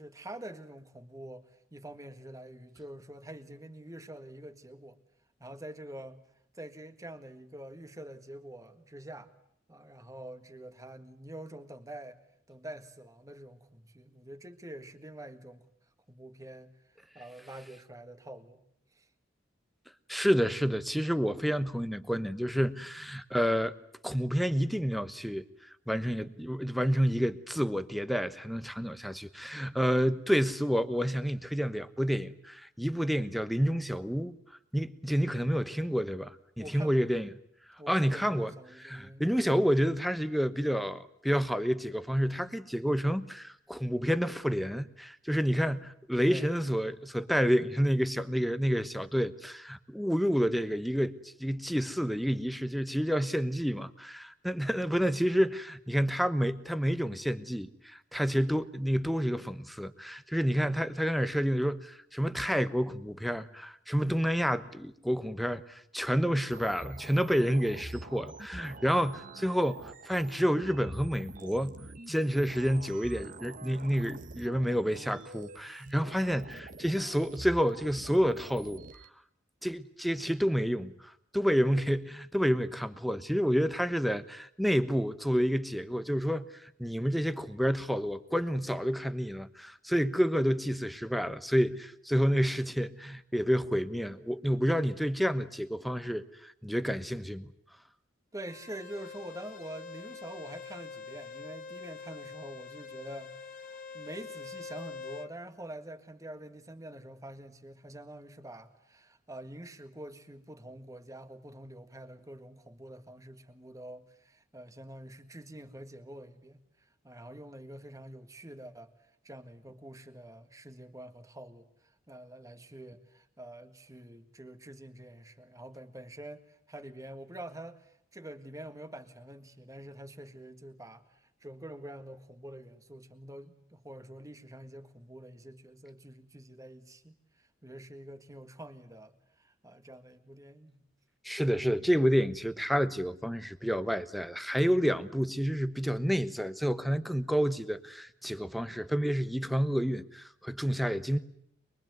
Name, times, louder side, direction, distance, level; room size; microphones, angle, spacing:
voice 1, 0.0-5.0 5.4-6.3 6.5-9.3 9.7-12.2 12.5-15.7 16.1-18.6 18.9-19.1 35.1-35.3 36.6-37.1 37.8-39.6 46.2-46.5 98.3-118.9 119.2-140.8, right 1 dB, 20° right, 1.7 m, -46 dB
voice 2, 20.1-23.7 24.0-25.4 25.9-34.4 34.7-37.3 37.9-38.6 38.8-78.8 79.6-80.9 81.3-97.5 141.2-151.2, equal, ahead, 1.1 m, -29 dB
sound 1, 66.5-79.1, right 2 dB, 45° right, 1.1 m, -46 dB
Bowed string instrument, 98.4-105.3, left 5 dB, 45° left, 1.5 m, -45 dB
24.0 x 23.0 x 9.3 m
head